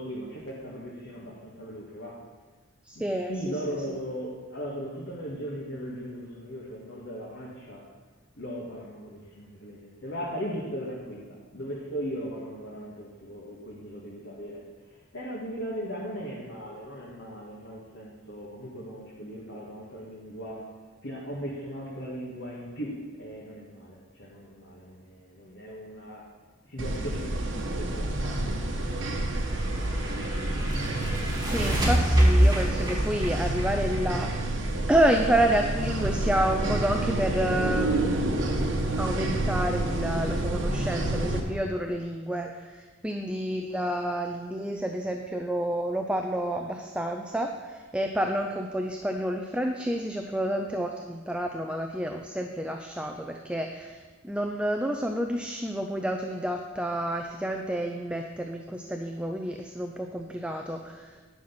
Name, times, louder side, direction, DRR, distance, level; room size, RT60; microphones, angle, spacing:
voice 1, 0.0-2.2 3.0-7.9 8.4-20.7 21.0-26.3 26.6-30.2, equal, 85° left, -6 dB, 1.8 m, -38 dB
voice 2, 2.8-3.3 31.5-38.3 39.0-61.2, right 1 dB, 5° right, 3 dB, 0.5 m, -29 dB
sound 1, 26.8-41.4, right 1 dB, 75° right, 1.2 m, -29 dB
sound 2, 29.3-35.0, right 1 dB, 20° right, 1.9 m, -26 dB
10.0 x 6.2 x 5.8 m, 1.4 s
head